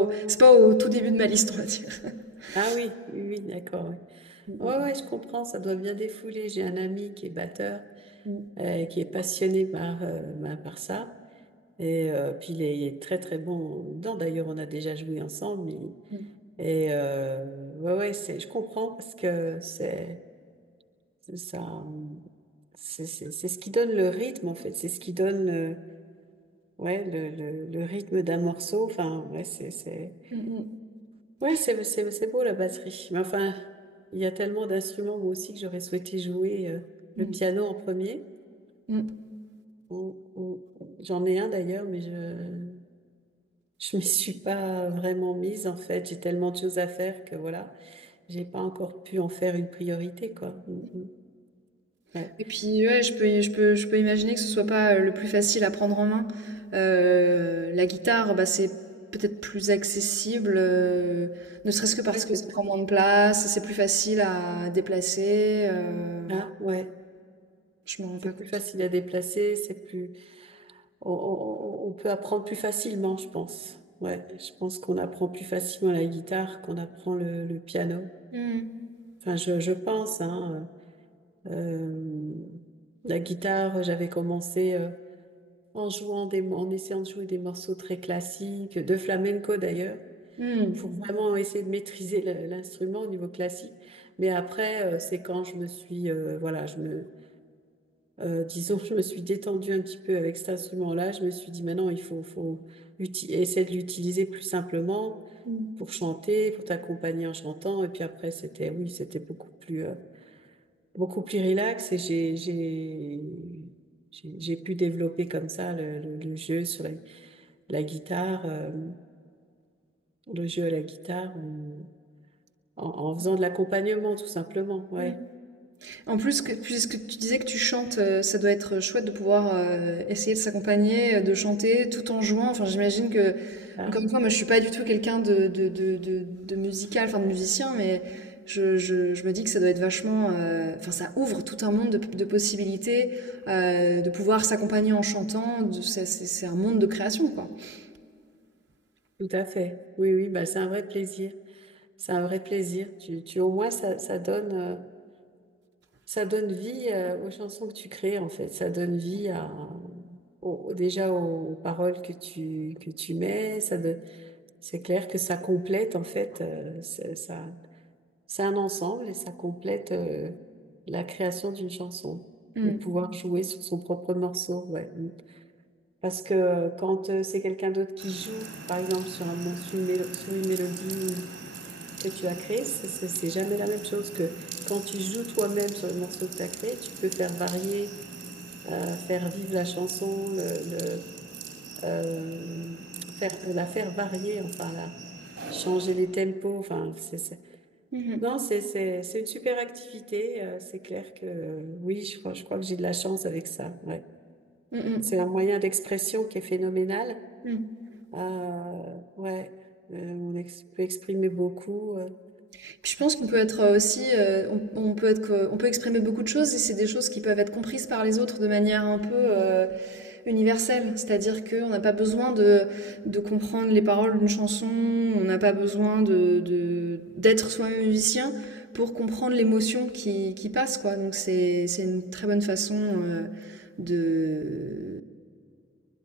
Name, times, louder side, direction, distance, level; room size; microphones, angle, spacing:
voice 1, 0.0-2.6 4.5-4.7 8.2-8.5 16.1-16.3 30.3-30.7 37.2-37.4 38.9-39.1 52.5-58.7 59.1-61.3 61.6-66.4 67.9-68.3 78.3-78.7 90.4-90.8 105.5-105.7 125.0-125.2 125.8-147.8 159.1-159.2 172.6-172.9 197.9-198.2 204.7-205.1 207.4-207.6 212.6-235.0, right 1 dB, 65° right, 0.8 m, -25 dB
voice 2, 2.5-8.1 8.6-11.2 11.8-16.0 16.6-20.2 21.3-22.2 22.8-25.8 26.8-30.1 31.4-33.7 34.1-36.9 37.2-38.2 39.9-42.8 43.8-51.1 52.1-52.6 62.1-62.6 66.3-66.9 68.2-70.7 71.0-78.1 79.2-80.7 81.4-82.6 83.0-85.0 85.7-90.0 90.8-97.1 98.2-105.2 105.8-110.0 110.9-113.7 114.1-117.4 117.7-119.0 120.3-121.9 122.8-125.2 133.8-134.0 149.2-151.7 152.0-154.9 156.1-164.3 164.6-167.6 168.3-170.4 170.9-172.2 172.6-175.2 176.0-181.3 182.0-187.9 188.6-191.1 191.8-192.9 193.2-194.9 195.5-197.4 198.2-204.0 205.1-207.2 208.1-209.5 209.9-212.2, right 2 dB, 30° right, 0.7 m, -30 dB
sound 1, 178.0-195.9, right 4 dB, 85° right, 5.7 m, -40 dB
23.5 x 21.0 x 9.2 m
head